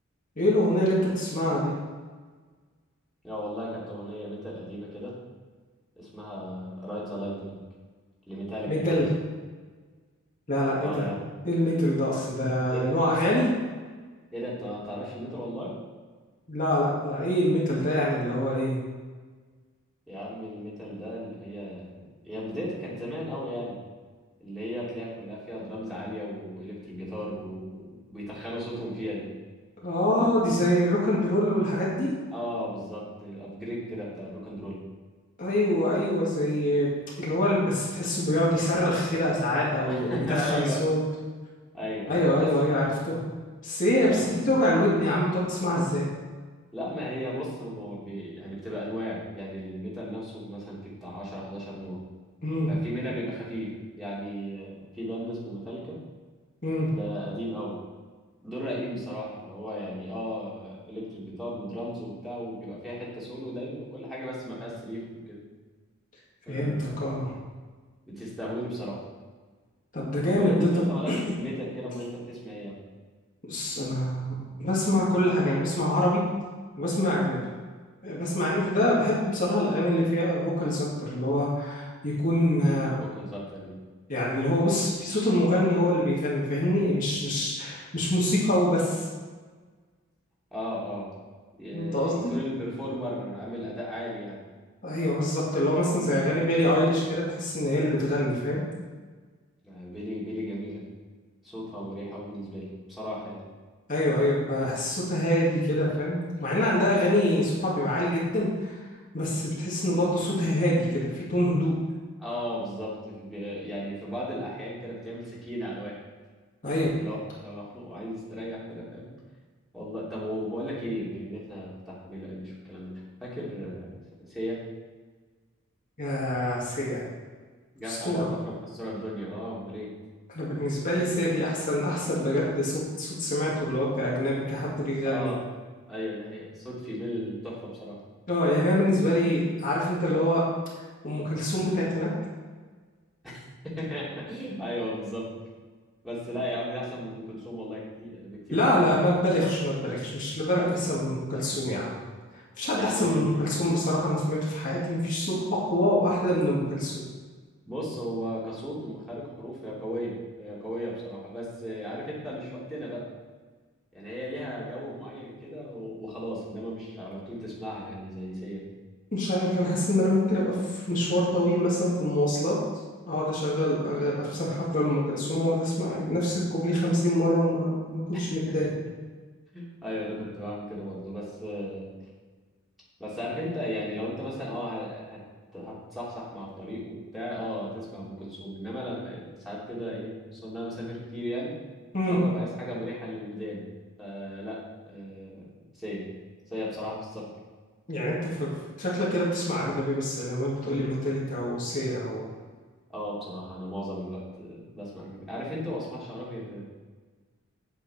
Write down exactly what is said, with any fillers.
ايه الاغنيه اللي انت بتسمعها دي؟ اه والله كانت أغنية ميتال قديمة كده، اسمها رايد ذا لايتنينج لميتاليكا يعني. ميتال؟ لا لا، ايه اه ده؟ يعني. ايه الميتال ده اصلا؟ ده ايه نوع اغاني؟ ايه ده، انت ما تعرفش الميتال والله؟ لا لا لا، ايه الميتال ده يعني اللي هو ايه؟ يا عم الميتال ده اللي هي هي بدايتها كانت زمان قوي يعني، اللي هي تلاقيها كلها فيها درامز عالية والكتريك جيتار و- وبيتخنوا صوتهم فيها دي. اه، دي زي الروك اند رول والحاجات دي. اه بالظبط، الابجريد كده بتاع الروك اند رول. ايوه ايوه، زي اللي هو بس تحسه بيقعد يصرخ كده ساعات او بيتخن ايوه الصوت. ايوه ايوه ايوه بس. ايوه، عرفتها. بس ايه، بس دي اه بتوجع الودن يا عم، تقعد تسمعها ازاي؟ لا، ما هي بص، هو بي يعني بتبقى انواع، يعني الميتال نفسه مثلا في بتاع عشرة حداشر نوع. امم. ففي منها بيبقى خفيف يعني. في باند اسمه ميتاليكا، امم. ده قديم قوي. دور رايقين بصراحة، اللي هو يعني اه الكتريك جيتار ودرامز وبتاع، وبيبقى فيها حتة سولو دايما وكل حاجة، بس ما فيهاش صريخ وكده. فهمتك اه. فبتستهويني بصراحة. طب ده بما جامد ده. انك طب انت مالكش في الميتال كده، امال انت بتسمع ايه يا عم؟ بص، انا بسمع كل حاجه يعني، بسمع عربي وبسمع اجنبي. بسمع اجنبي ده بحب بصراحه الاغاني اللي فيها فوكالز اكتر، اللي هو يكون آه، فوكالز اكتر دي؟ يعني اللي هو بص، في صوت المغني هو اللي بيغني، فاهمني؟ مش مش مش موسيقى وبس. اه اه. انت ي- قصدي؟ يكون البرفورمر عامل اداء عالي يعني. ايوه بالظبط، اللي هو مثلا زي اغاني بيلي ايليش كده، تحس ان هي اللي بتغني، فاهم؟ آه، بيلي بيلي جميلة، صوتها مريح قوي بالنسبة لي بصراحة يعني. ايوه ايوه، بحس صوتها هادي كده، فاهم؟ مع ان عندها اغاني صوتها بيبقى عالي جدا، بس بتحس ان برضه صوتها هادي كده، في تون هدوء. اه بالظبط، ب- يعني في بعض الأحيان كده بتعمل سكينة على الواحد. ايوه. اللي هو تبقى مخنوق وعايز تستريح كده، فاهم؟ والله طب، وبقول لك ايه، بما ان احنا فتحنا بيلي ايليش والكلام ده، فاكر آه، سيا؟ يا سيا، جت عليها اسطوره. فترة مكسرة الدنيا، اه امال ايه. انا بالنسبه لي سيا دي احسن احسن بجد صوت صوت سمعته، اللي هو كاجنبي كحد بيغني. اه ايوه دي حقيقة، صوت فيميل تحفة بصراحة. اه يعني انا بالنسبه لي، عارف انت اللي هو ام كلثوم بتاعت هناك. ايوه بالظبط. بس لا يا عم، دي احسن من ام كلثوم والله، كتير بكتير لا قوي. لا، ما تبالغش ما تبالغش، مش لدرجه احسن من ام كلثوم يا عم. مفيش حد احسن من ام يعني كلثوم بصراحه، انا سمعته في حياتي مفيش صوت اقوى واحلى من ام كلثوم. بص، هو كصوت ومخارج حروف هي قوية، هي قوية بصراحة، بس عارف انت مش وقتنا بقى. يعني هي ليها جو معين كده و- وخلاص، انما مش على طول تسمعها يعني زي سيا. مش عارف، انا حاسس ان انا ممكن ابقى في مشوار طويل مثلا في المواصلات، اقعد اشغل أغ- مثلا حفله لام كلثوم، واقعد اسمع نفس الكوبليه خمسين مره وما ما اكونش متضايق. ايوه انا كنت بعمل كده برضه، بس بس عارف انت، يعني لو انت مثلا اه هت هتصحصح مع الطريق وبتاع، اه هتسمع ام كلثوم، انما لا ساعات كده ايه، خصوصا ان انا بسافر كتير يعني، امم. فببقى عايز حاجه مريحه للودان. فلا آه سيا، سيا بصراحه في السفر. يعني انت في في- شكلك كده بتسمع اجنبي بس، يعني عمال بتقول لي ميتاليكا وسيا و... اه بصراحه انا معظم الوقت بسمع اجنبي، عارف انت، ما بسمعش عربي غير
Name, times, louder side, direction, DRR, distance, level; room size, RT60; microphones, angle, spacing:
voice 1, 0.4-1.7 8.7-9.1 10.5-11.0 11.4-13.5 16.5-18.8 29.8-32.1 35.4-36.9 37.2-41.0 42.1-43.2 43.6-46.1 52.4-52.7 56.6-56.9 66.5-67.3 69.9-71.2 73.5-76.2 76.8-77.4 78.0-82.9 84.1-89.1 91.7-92.3 94.8-98.6 103.9-108.7 109.1-111.7 116.6-116.9 126.0-127.0 127.9-128.3 130.3-135.3 138.3-140.4 141.0-142.1 148.5-151.9 152.6-156.9 169.1-172.6 173.0-178.7 191.9-192.2 197.9-198.5 198.8-202.2, left 1 dB, 40° left, -6 dB, 2.2 m, -25 dB
voice 2, 3.2-5.2 6.0-7.6 8.3-9.1 10.8-11.1 12.7-12.9 14.3-15.7 20.1-23.8 24.4-29.3 32.3-34.8 39.8-40.8 41.7-42.8 44.0-44.3 46.7-52.0 52.7-53.7 54.0-56.0 56.9-57.8 58.4-65.4 66.5-67.0 68.1-69.0 70.2-72.8 82.6-83.8 90.5-91.1 91.6-94.4 95.9-96.5 99.6-100.8 101.4-103.4 112.2-116.0 116.9-119.1 119.7-124.0 124.3-124.6 127.7-129.9 135.0-135.4 135.9-138.0 143.6-145.3 146.0-148.9 150.5-151.9 152.7-153.4 157.7-163.1 163.9-168.7 178.5-178.7 179.5-181.9 183.0-185.2 185.5-191.5 192.1-193.7 194.0-195.5 195.7-196.1 196.5-197.3 202.9-206.6, equal, ahead, -8 dB, 2.9 m, -36 dB
9.1 x 8.8 x 4.3 m, 1.4 s
head